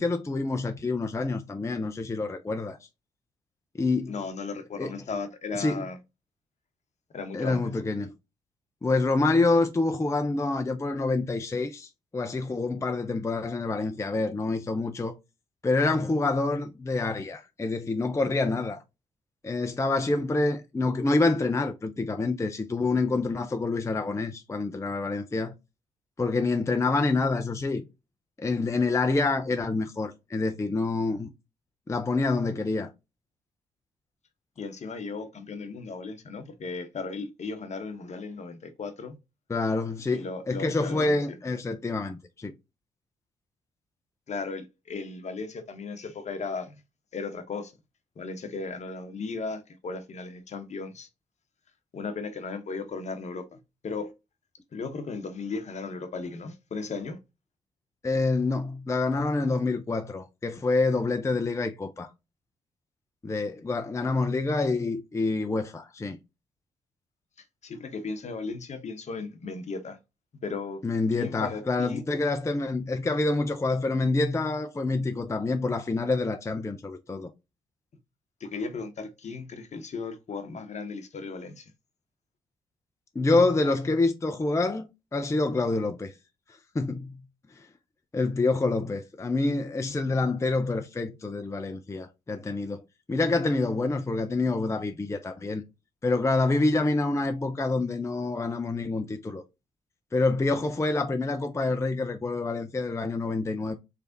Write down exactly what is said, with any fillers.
que lo tuvimos aquí unos años también, no sé si lo recuerdas. Y, no, no lo recuerdo, eh, no estaba, era, sí, era, mucho era muy pequeño. Pues Romario estuvo jugando allá por el noventa y seis, o así, jugó un par de temporadas en el Valencia, a ver, no hizo mucho, pero era un jugador de área, es decir, no corría nada. Estaba siempre, no, no iba a entrenar prácticamente, si tuvo un encontronazo con Luis Aragonés cuando entrenaba en Valencia, porque ni entrenaba ni nada, eso sí, en, en el área era el mejor, es decir, no la ponía donde quería. Y encima llevó campeón del mundo a Valencia, ¿no? Porque claro, él, ellos ganaron el Mundial en noventa y cuatro. Claro, sí, lo, es lo que eso fue, efectivamente, sí. Claro, el, el Valencia también en esa época era, era otra cosa. Valencia que ganó la Liga, que jugó las finales de Champions. Una pena que no hayan podido coronar en Europa. Pero luego creo que en el dos mil diez ganaron la Europa League, ¿no? ¿Fue en ese año? Eh, no, la ganaron en el dos mil cuatro, que fue doblete de Liga y Copa. De, ganamos Liga y, y UEFA, sí. Siempre que pienso en Valencia, pienso en Mendieta. Pero Mendieta, claro, tú te quedaste en... Es que ha habido muchos jugadores, pero Mendieta fue mítico también por las finales de la Champions, sobre todo. Te quería preguntar, ¿quién crees que ha sido el jugador más grande de la historia de Valencia? Yo, de los que he visto jugar, ha sido Claudio López. El Piojo López. A mí es el delantero perfecto del Valencia que ha tenido. Mira que ha tenido buenos, porque ha tenido David Villa también. Pero claro, David Villa vino a una época donde no ganamos ningún título. Pero el Piojo fue la primera Copa del Rey que recuerdo de Valencia del año noventa y nueve.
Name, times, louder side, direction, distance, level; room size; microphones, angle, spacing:
voice 1, 0.0-2.8 3.7-4.1 4.8-4.9 5.5-5.8 7.3-8.1 8.8-15.1 15.6-18.8 19.4-25.5 26.2-27.9 28.4-31.3 31.9-32.9 39.5-42.5 58.0-62.1 63.2-66.2 70.8-77.3 83.1-86.1 86.7-87.2 87.6-87.7 88.1-92.8 93.1-95.6 96.0-99.4 100.1-103.7, left 3 dB, 20° left, 0.5 m, -27 dB
voice 2, 4.1-6.0 7.1-7.6 34.6-39.2 40.1-41.2 44.3-46.8 47.1-47.7 48.2-51.1 51.9-54.1 54.7-57.2 67.6-70.0 70.4-70.8 71.2-72.0 78.4-81.7, left 4 dB, 50° left, 0.9 m, -36 dB
3.4 x 3.3 x 2.6 m
hypercardioid pair, 40°, 15 cm